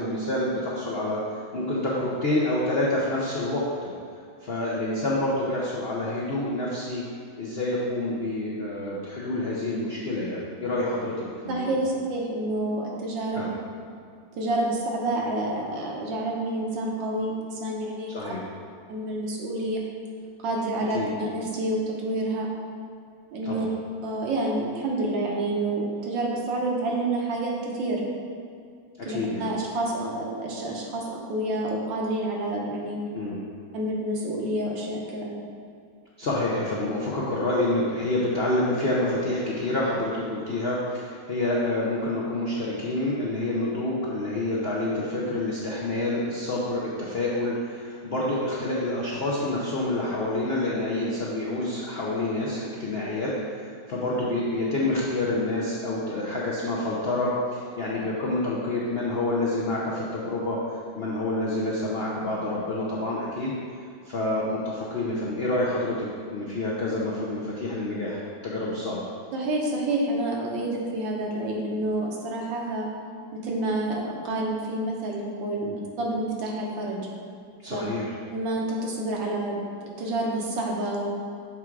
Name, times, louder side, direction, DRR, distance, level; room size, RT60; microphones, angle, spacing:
voice 1, 0.0-3.9 4.4-7.0 7.4-11.7 13.3-13.5 18.1-18.4 20.9-21.1 23.4-23.7 29.0-29.5 33.1-33.4 36.2-60.6 61.0-63.5 64.0-69.0 75.6-75.8 77.6-78.1, left 1 dB, 75° left, -5 dB, 0.5 m, -28 dB
voice 2, 11.5-13.4 14.3-18.1 18.9-19.8 20.4-22.5 23.3-23.7 24.0-28.0 29.0-33.0 33.7-35.3 69.3-72.9 73.3-75.7 76.0-77.0 77.7-77.8 78.3-79.7 80.0-81.2, right 1 dB, 70° right, -2 dB, 1.7 m, -28 dB
7.3 x 3.6 x 4.6 m, 2.2 s
omnidirectional pair, 2.2 m